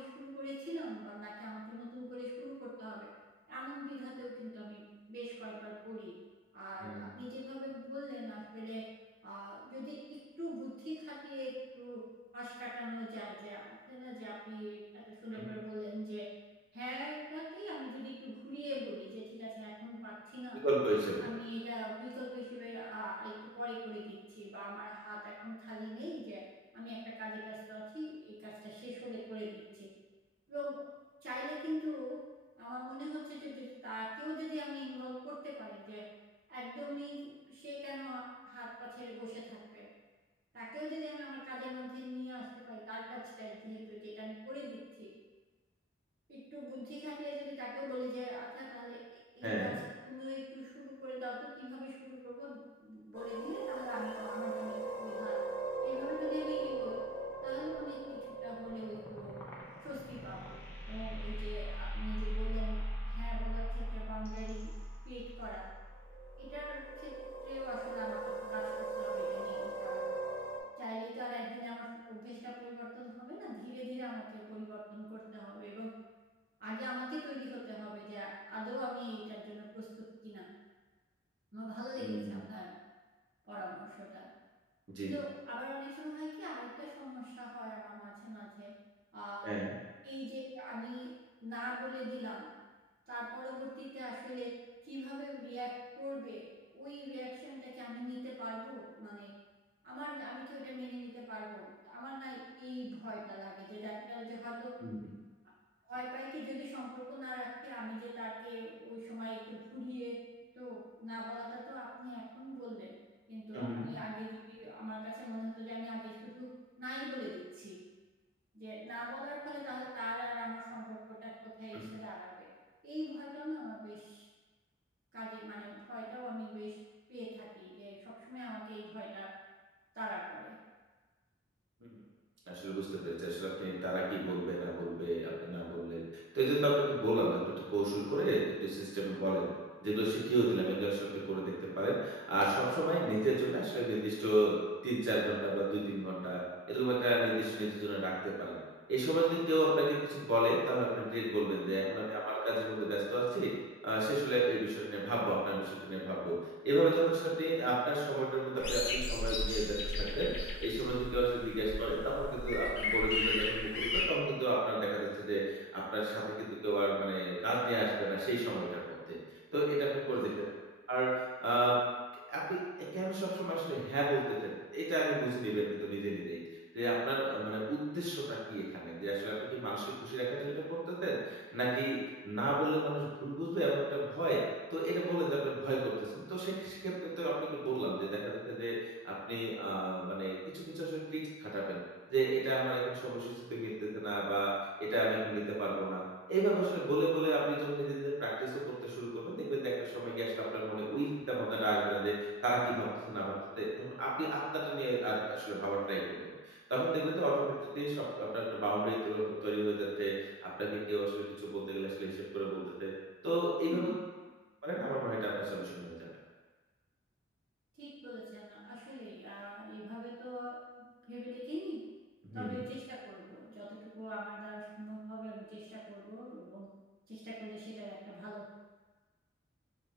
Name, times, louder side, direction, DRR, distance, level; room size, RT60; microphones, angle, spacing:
voice 1, 0.0-3.1 3.5-4.8 5.1-6.1 6.5-8.9 9.2-12.1 12.3-16.3 16.7-20.6 21.2-26.4 26.7-29.9 30.5-30.8 31.2-32.2 32.6-36.0 36.5-39.9 40.5-45.1 46.3-49.7 50.0-55.4 55.8-57.0 57.4-59.4 59.8-60.6 60.9-64.7 65.0-65.7 66.4-67.1 67.4-70.1 70.8-76.0 76.6-80.5 81.5-82.7 83.5-84.3 85.0-88.7 89.1-89.6 90.0-91.1 91.4-92.5 93.1-94.5 94.8-96.5 96.7-99.3 99.8-104.7 105.9-110.2 110.6-113.0 113.3-116.5 116.8-117.8 118.5-122.5 122.8-124.3 125.1-126.8 127.1-129.3 129.9-130.6 151.6-151.9 170.0-170.4 213.6-214.1 217.8-221.8 222.3-226.7 227.1-228.5, equal, 50° right, -8 dB, 0.7 m, -43 dB
voice 2, 20.6-21.3 49.4-49.8 82.0-82.4 84.9-85.1 89.4-89.7 104.8-105.0 113.5-113.9 121.7-121.9 131.8-131.9 132.5-136.0 136.3-137.4 137.7-139.5 139.8-146.4 146.7-148.6 148.9-153.5 153.8-156.4 156.6-169.2 169.5-170.3 170.9-171.8 172.3-176.4 176.7-182.0 182.2-184.4 184.7-191.8 192.1-194.5 194.8-196.0 196.3-212.9 213.2-213.9 214.6-216.0 222.2-222.6, right 2 dB, 85° right, -5 dB, 1.0 m, -33 dB
sound 1, 53.1-70.6, right 2 dB, 15° left, 0.4 m, -39 dB
Birds Singing, 158.6-164.1, left 3 dB, 80° left, 0.4 m, -35 dB
4.8 x 2.6 x 2.6 m, 1.3 s
head